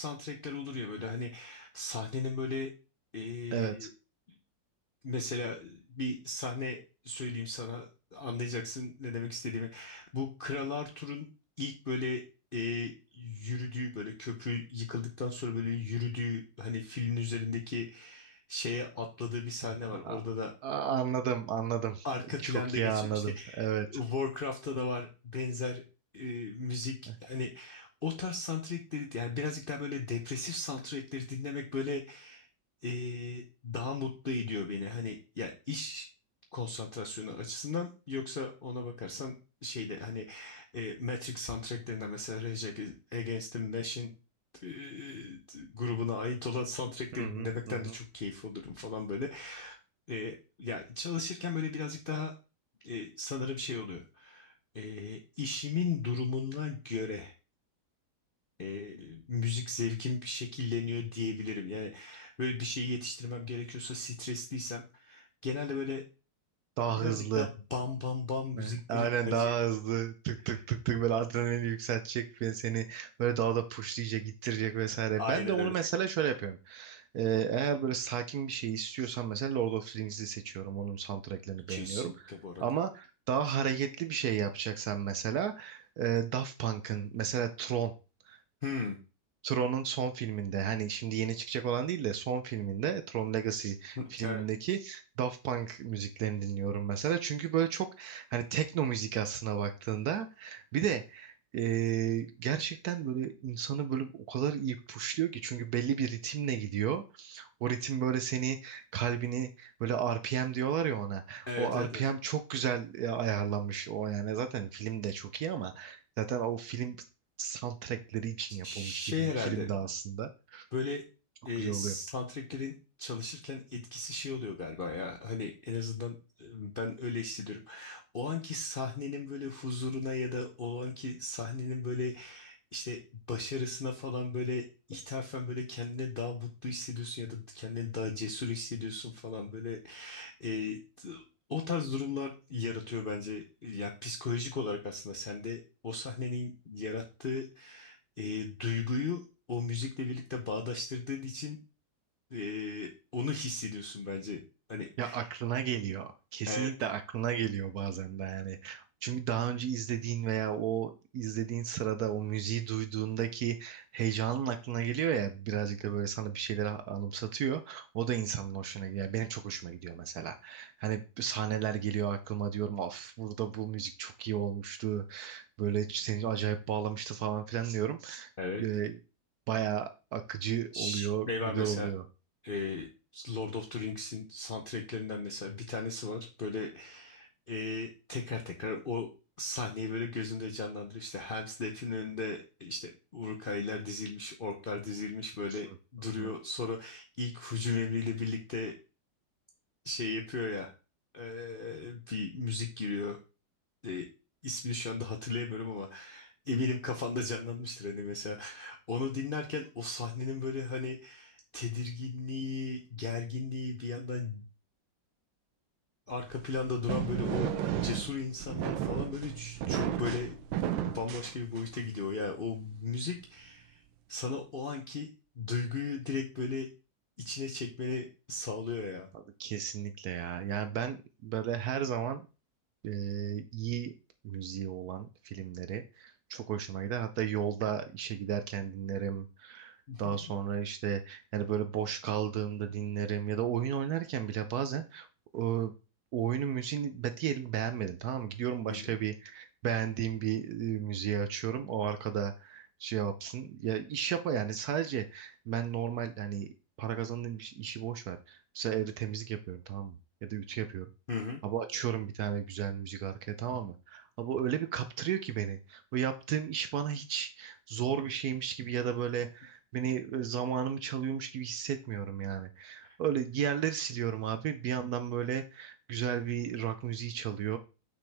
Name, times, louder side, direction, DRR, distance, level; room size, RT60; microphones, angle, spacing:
voice 1, 0.0-2.7 3.1-3.9 5.0-11.3 11.6-12.2 12.5-20.5 22.0-25.8 26.1-32.5 32.8-36.1 36.5-39.3 39.6-44.1 44.6-49.8 50.1-52.3 52.8-57.3 58.6-66.0 67.0-69.5 70.5-70.6 75.2-75.8 81.7-82.6 88.6-89.0 94.0-94.4 111.5-112.0 118.5-119.7 120.7-121.0 121.4-141.2 141.5-149.2 149.5-151.6 152.3-154.4 154.7-155.3 156.5-156.7 171.2-171.3 178.4-178.6 180.7-181.9 182.4-182.9 183.1-189.1 189.4-198.7 199.8-200.7 201.1-203.2 203.8-204.1 204.4-214.4 216.1-220.4 220.8-223.8 224.1-225.1 225.4-226.7 227.2-229.1 239.9-240.3 248.7-248.9 261.1-261.4 272.8-273.0, left 4 dB, 55° left, 3 dB, 0.5 m, -36 dB
voice 2, 3.5-3.9 19.9-20.2 20.6-24.0 47.1-47.9 66.8-67.5 68.6-82.1 82.6-87.9 88.3-88.4 89.4-117.0 117.4-120.7 121.6-121.9 155.0-178.3 178.6-179.0 179.5-182.0 195.5-195.6 196.2-196.3 229.4-232.3 232.8-233.9 234.2-245.1 245.3-245.7 246.1-256.5 256.8-260.0 260.2-260.9 261.4-277.6, right 9 dB, 70° right, 9 dB, 1.0 m, -33 dB
sound 1, 216.3-221.9, right 11 dB, 90° right, 1.4 m, -33 dB
6.2 x 6.0 x 3.3 m, 0.31 s
omnidirectional pair, 2.0 m